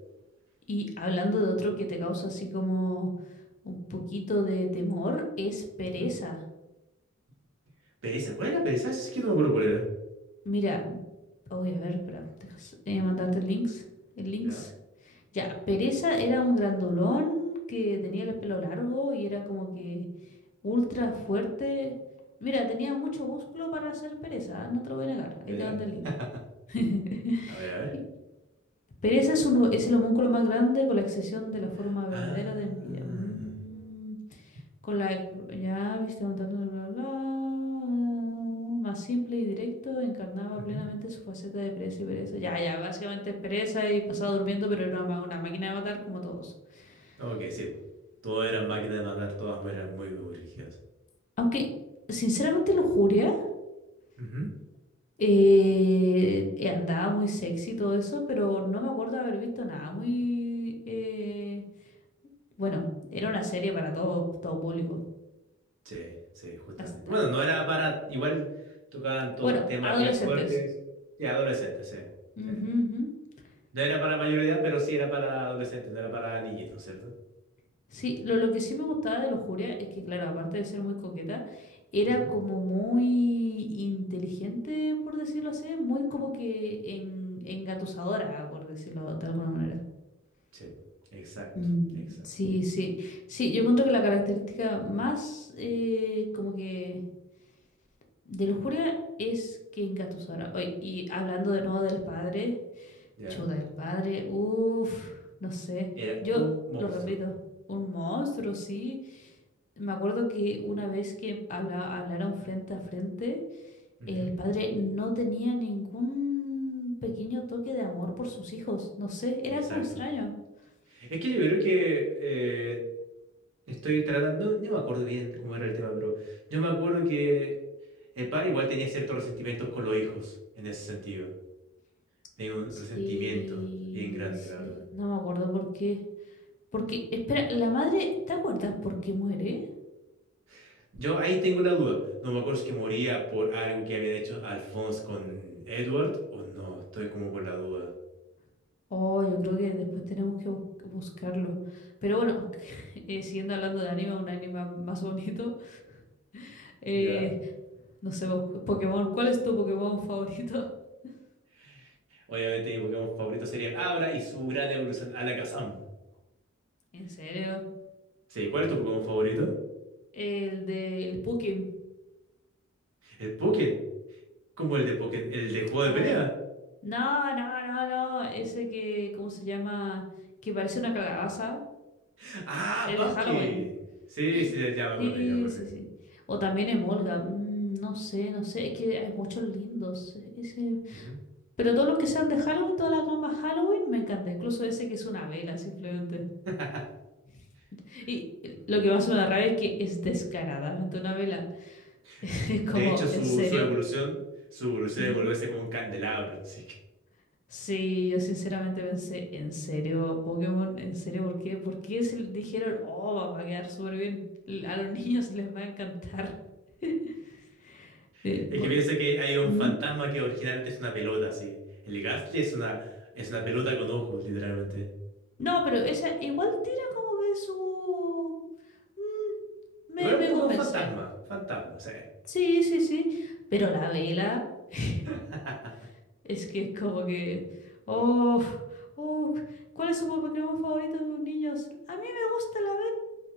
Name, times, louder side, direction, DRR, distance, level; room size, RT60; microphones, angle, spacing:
voice 1, 0.7-3.1 3.6-6.4 10.5-11.0 11.5-12.2 12.6-13.8 14.2-14.7 15.3-20.0 20.6-21.9 22.4-26.1 26.7-28.0 29.0-34.2 34.8-46.9 51.4-51.7 52.1-53.4 55.2-61.6 62.6-62.8 63.1-65.0 66.8-66.9 69.4-70.5 72.4-73.1 77.9-81.4 81.9-89.8 91.6-92.0 92.2-97.0 98.3-98.9 99.2-102.9 103.3-105.9 106.2-106.4 106.8-107.3 107.7-109.3 109.8-113.4 114.1-120.3 132.7-136.0 136.7-137.0 137.3-139.6 148.9-152.3 152.6-155.8 156.3-157.3 158.0-158.4 158.7-160.6 161.0-161.1 166.9-167.6 170.1-171.7 175.8-176.1 176.8-180.0 180.4-181.6 182.9-183.6 184.3-184.5 185.0-185.9 186.3-191.1 191.6-196.2 197.9-201.8 202.2-203.7 205.0-205.2 207.5-216.3 216.8-217.1 217.6-218.0 218.2-218.7 219.4-219.7 225.4-228.3 229.0-229.4 229.9-230.9 232.3-234.4 234.7-235.0 236.3-237.4 237.9-238.6 239.0-239.3 239.8-242.9, left 1 dB, 40° left, 4 dB, 0.4 m, -30 dB
voice 2, 8.0-9.8 14.4-14.6 25.4-25.8 26.0-26.3 27.5-27.9 32.1-33.6 40.5-40.8 47.2-47.8 48.2-50.7 54.2-54.5 65.9-66.1 66.4-68.4 68.9-70.7 71.2-72.0 73.7-77.1 82.2-82.3 90.5-90.7 91.1-91.5 103.2-103.4 106.0-106.9 114.0-114.3 119.5-119.8 120.9-122.8 123.7-127.6 128.2-131.3 132.4-133.6 133.9-134.8 140.5-142.0 142.2-147.9 156.9-157.3 161.6-161.9 162.3-165.8 168.3-169.5 173.0-173.8 174.6-176.3 182.2-183.7 184.1-185.6 191.0-191.2 196.5-196.8 202.0-202.2 202.7-204.2 204.5-206.7 218.1-221.6 221.9-222.9 223.1-224.9 230.0-232.0 235.1-235.2 235.4-235.5, right 1 dB, 70° right, -1 dB, 0.7 m, -30 dB
2.3 x 2.2 x 2.9 m, 0.98 s
head